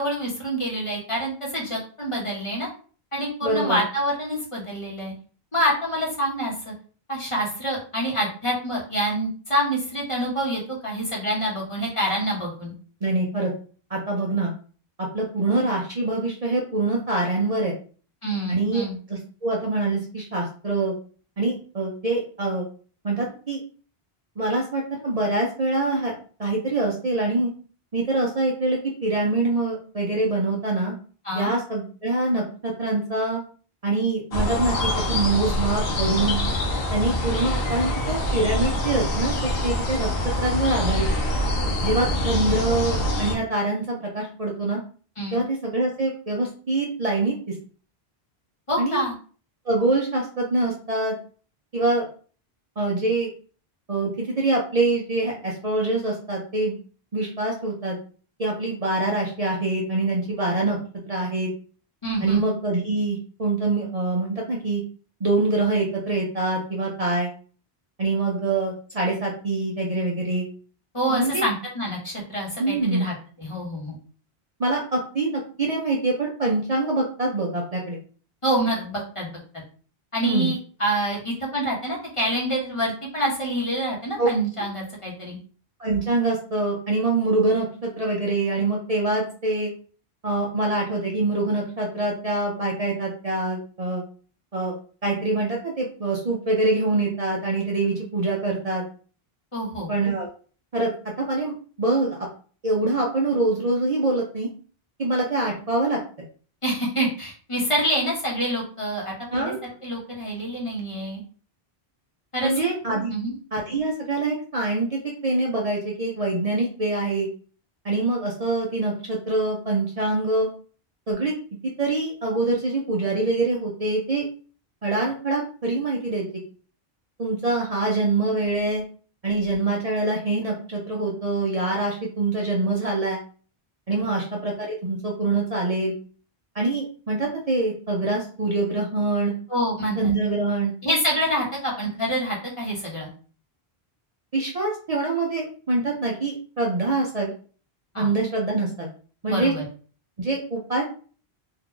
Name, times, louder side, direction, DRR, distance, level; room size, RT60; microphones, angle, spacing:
voice 1, 0.0-2.7 3.1-5.1 5.5-6.7 7.1-12.7 18.2-19.0 31.2-31.5 45.2-45.4 48.7-49.1 62.0-62.4 70.9-73.9 78.4-79.3 80.1-85.4 99.5-99.9 106.6-109.5 109.8-111.2 112.3-112.5 113.1-113.4 134.1-134.2 139.5-140.1 140.8-143.1 147.9-148.1 149.3-149.6, equal, 30° left, -3 dB, 1.0 m, -26 dB
voice 2, 3.4-3.8 13.0-13.5 13.9-14.5 15.0-17.7 18.5-18.8 19.1-20.9 21.4-22.7 23.0-23.6 24.4-26.1 26.4-27.5 27.9-30.9 31.4-33.4 33.8-36.4 36.9-41.1 41.8-44.8 45.3-47.4 48.8-49.0 49.7-51.2 51.7-52.1 52.8-53.3 53.9-56.8 57.1-58.0 58.4-60.8 61.1-61.5 62.2-64.8 65.2-67.3 68.0-70.5 71.1-71.4 72.6-73.0 74.6-78.0 80.2-80.5 84.2-84.3 85.8-89.7 90.2-94.0 94.5-98.8 99.9-100.3 100.7-100.9 101.2-101.5 101.8-102.3 102.6-104.5 105.0-106.0 109.3-109.6 112.4-113.1 113.5-117.3 117.8-120.5 121.1-121.3 121.8-124.2 124.8-126.3 127.2-128.8 129.2-133.2 133.9-135.9 136.5-139.3 140.0-140.7 144.3-147.3 148.0-148.9 149.2-149.5 150.2-150.8, right 2 dB, 40° right, -2 dB, 0.6 m, -24 dB
sound 1, 34.3-43.4, left 1 dB, 70° left, 0.9 m, -25 dB
2.8 x 2.4 x 3.7 m, 0.40 s
omnidirectional pair, 1.0 m